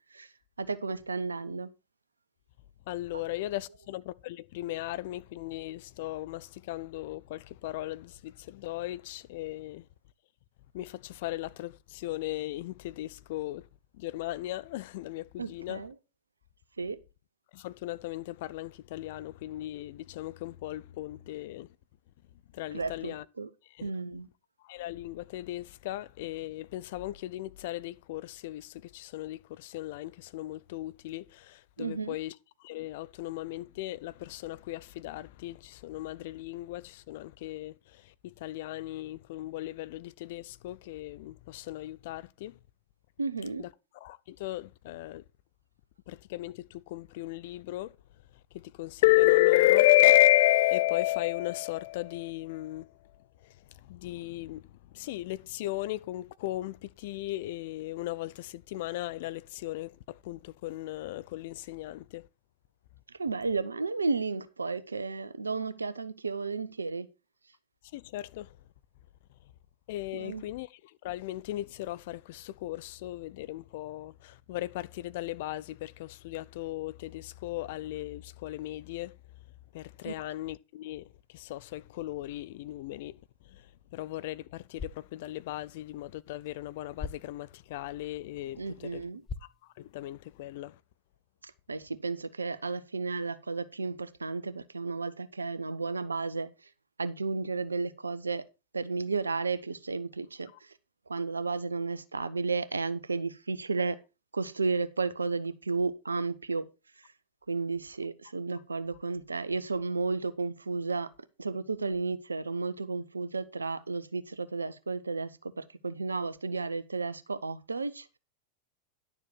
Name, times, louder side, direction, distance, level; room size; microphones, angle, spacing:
voice 1, 0.6-1.7 3.1-3.2 15.4-15.9 16.8-17.0 22.7-23.5 23.8-24.3 31.8-32.2 43.2-43.7 63.2-67.1 70.1-70.4 80.0-80.1 88.6-89.2 91.7-96.5 97.0-98.4 98.7-100.5 101.1-104.0 104.3-106.6 107.5-111.1 111.4-118.1, right 4 dB, 75° right, 0.8 m, -33 dB
voice 2, 2.9-9.8 10.7-13.7 14.0-15.8 17.5-21.7 22.5-23.2 23.8-23.9 24.6-32.3 32.6-42.6 43.6-43.7 44.0-45.2 46.1-48.0 48.5-52.9 53.8-54.7 54.9-62.3 67.9-68.5 69.9-70.7 71.0-79.1 79.7-81.1 81.3-83.2 83.5-83.6 83.9-89.1 89.8-90.8, left 16 dB, 50° left, 0.5 m, -33 dB
sound 1, 84.6-90.6, left 5 dB, 15° left, 1.0 m, -46 dB
11.0 x 7.0 x 4.5 m
figure-of-eight pair, 90°, 0 cm